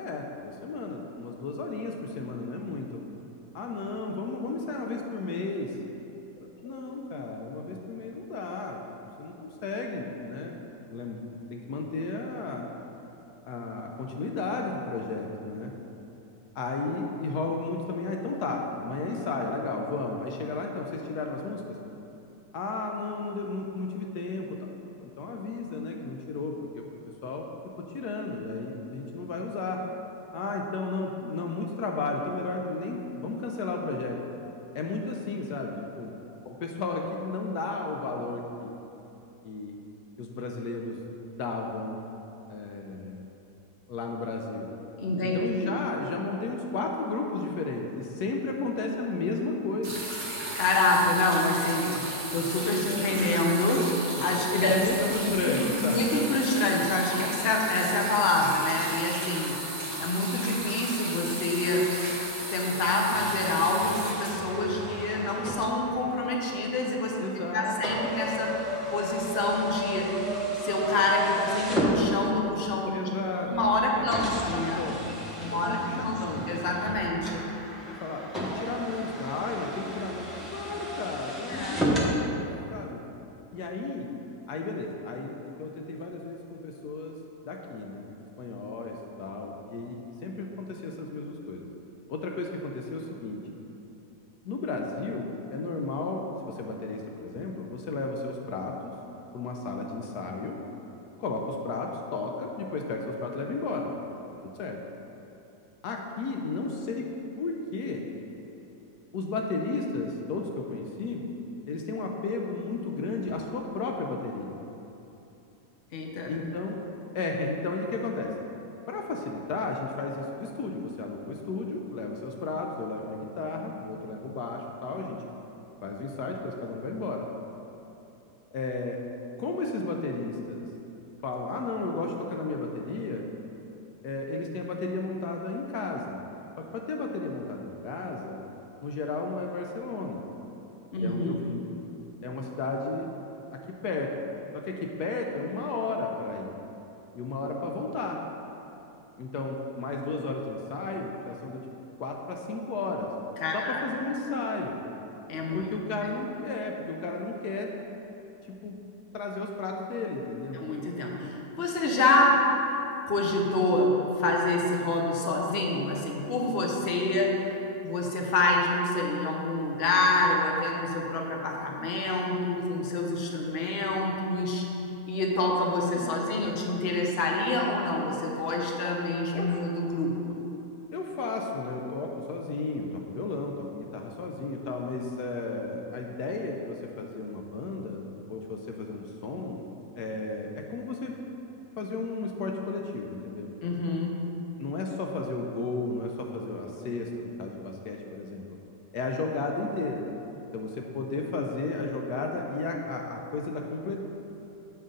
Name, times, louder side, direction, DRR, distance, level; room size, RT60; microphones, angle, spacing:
voice 1, 0.0-3.0 3.5-5.8 6.6-8.8 9.2-10.6 10.9-12.7 13.4-15.7 16.6-21.8 22.5-24.7 25.0-26.9 27.2-27.5 27.9-29.8 30.3-34.2 34.7-36.1 36.6-38.7 39.4-39.7 40.2-41.0 41.3-42.0 42.5-43.2 43.9-44.7 45.2-50.0 54.7-56.0 67.2-67.7 72.9-73.5 74.0-75.1 75.5-76.5 78.0-82.3 82.7-83.0 83.5-84.1 84.5-87.2 87.4-88.1 88.4-91.7 92.1-93.4 94.4-98.9 99.3-100.6 101.2-103.9 104.6-104.8 105.8-107.1 107.4-108.0 109.1-111.2 111.7-114.5 116.3-116.8 117.1-118.3 118.9-125.3 125.8-127.3 128.5-129.0 129.4-130.7 131.2-133.2 134.0-136.2 136.6-138.4 138.8-140.2 141.0-141.7 142.2-143.1 143.5-144.1 144.5-146.5 147.1-148.2 149.2-151.6 152.0-153.1 153.5-154.8 155.5-157.7 158.6-158.8 159.1-160.6 176.0-176.3 179.3-179.5 180.9-189.6 190.0-191.2 191.8-193.5 194.6-198.4 198.9-200.0 200.5-204.0, left 3 dB, 75° left, 2 dB, 1.1 m, -33 dB
voice 2, 45.0-45.7 50.5-52.0 52.3-54.7 55.0-55.5 55.8-59.6 60.0-61.9 62.5-67.2 67.5-68.6 68.9-70.1 70.6-72.9 73.5-74.8 75.4-77.4 81.5-81.8 115.9-116.3 140.9-141.4 153.4-153.8 155.3-155.6 160.5-162.4 163.1-167.5 167.8-174.6 175.1-180.3 193.6-194.2, left 2 dB, 50° left, 0 dB, 0.8 m, -27 dB
sound 1, 49.8-65.2 66.1-66.2, right 1 dB, 25° right, 1.2 m, -35 dB
sound 2, 63.1-72.6 73.3-73.4 74.1-82.1, equal, ahead, 0.7 m, -33 dB
7.9 x 3.7 x 5.2 m, 2.9 s
omnidirectional pair, 1.8 m